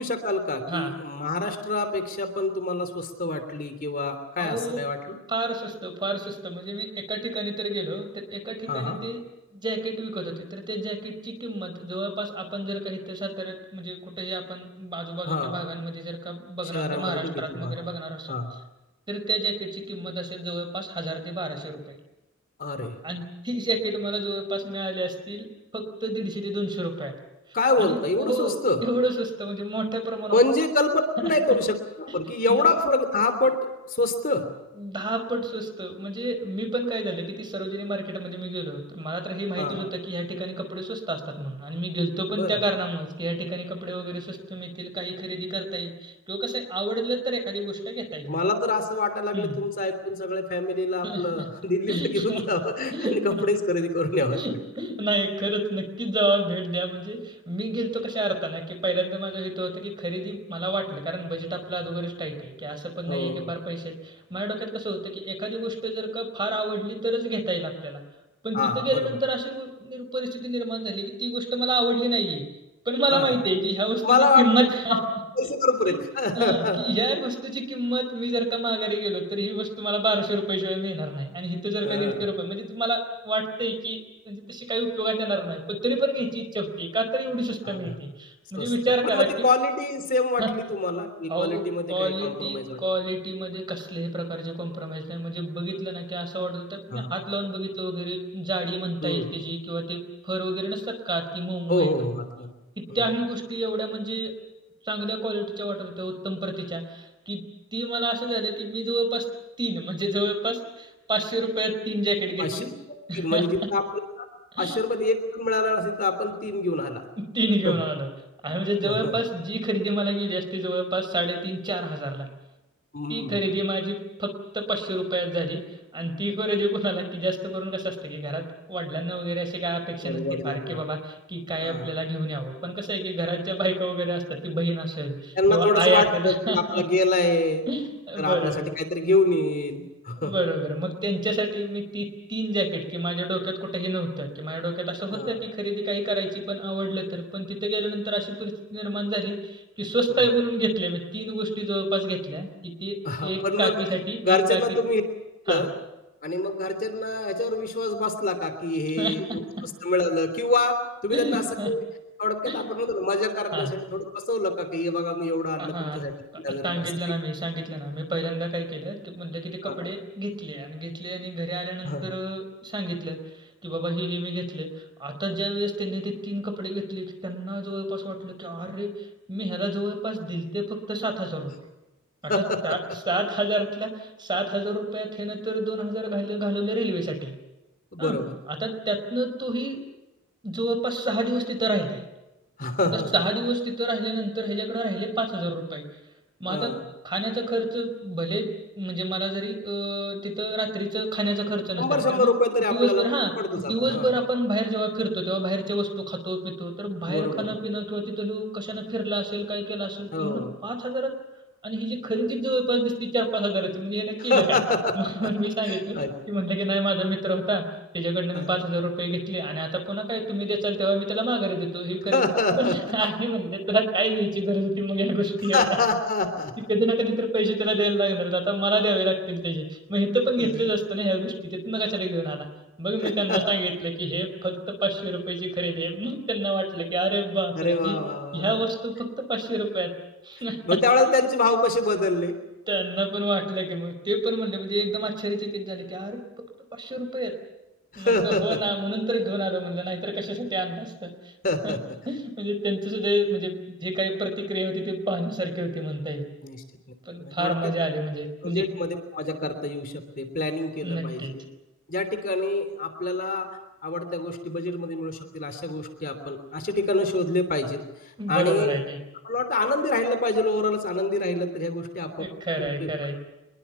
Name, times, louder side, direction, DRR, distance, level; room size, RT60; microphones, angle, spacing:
voice 1, 0.0-5.2 8.7-9.0 15.2-15.6 16.7-17.8 18.3-18.5 22.6-22.9 27.5-28.8 30.3-34.5 39.6-39.8 42.4-42.5 48.3-54.4 63.1-63.5 68.5-68.8 73.1-73.3 74.0-74.5 74.9-75.0 75.4-76.8 81.8-82.2 87.6-87.8 88.6-88.7 89.0-92.8 96.9-97.1 99.0-99.3 101.7-102.5 112.4-112.6 112.9-113.8 114.2-114.3 114.6-117.0 117.6-117.7 118.8-119.1 122.9-123.3 130.0-130.8 131.6-131.9 135.4-137.6 138.2-140.3 145.1-145.3 153.0-153.8 154.2-155.0 155.5-155.7 156.2-159.4 159.8-161.8 162.2-166.1 166.4-166.9 169.6-169.8 171.8-172.1 182.3-182.6 187.9-188.3 192.6-193.1 196.5-196.8 201.8-203.1 203.4-204.1 207.1-207.5 210.1-210.5 214.3-214.9 215.9-216.1 218.3-218.6 222.1-222.7 225.5-226.5 230.4-230.5 233.0-233.4 237.6-238.5 240.6-242.4 247.9-248.4 251.4-251.8 256.4-256.6 257.2-257.7 258.4-261.4 261.9-263.5 263.8-267.8 268.3-268.8 269.2-272.3 272.6-272.9, left 2 dB, 45° left, 9 dB, 3.3 m, -25 dB
voice 2, 4.4-4.8 5.3-9.2 9.5-18.3 19.1-22.0 23.0-25.5 25.7-27.1 27.5-30.4 32.1-32.2 32.5-32.6 34.8-48.4 49.3-49.6 51.0-51.4 51.9-52.4 52.9-53.4 54.3-68.0 68.4-72.5 72.8-75.0 75.8-75.9 76.3-89.4 90.4-90.5 91.3-91.6 91.9-102.1 102.8-104.3 104.8-107.4 107.7-109.3 109.6-112.7 113.1-113.4 114.5-114.8 117.2-118.1 118.4-122.3 123.1-136.8 137.7-138.6 140.2-154.6 155.5-155.6 159.0-159.7 161.1-161.7 162.5-162.6 163.5-163.7 165.6-166.0 166.6-181.5 182.2-182.3 182.6-182.8 183.1-187.3 188.0-188.2 188.5-189.8 190.4-192.0 192.9-195.8 196.4-196.7 197.0-198.5 198.8-202.3 202.7-211.2 211.6-214.6 214.9-217.7 217.9-222.2 222.5-225.8 226.7-232.5 232.8-237.9 238.3-239.9 240.2-240.6 242.7-246.4 246.7-247.4 247.9-251.3 251.6-251.7 252.1-256.2 257.0-258.6 260.8-261.3 268.2-269.0 272.2-273.2, right 1 dB, 20° right, 7 dB, 4.9 m, -28 dB
25.5 x 22.0 x 7.2 m, 1.0 s
head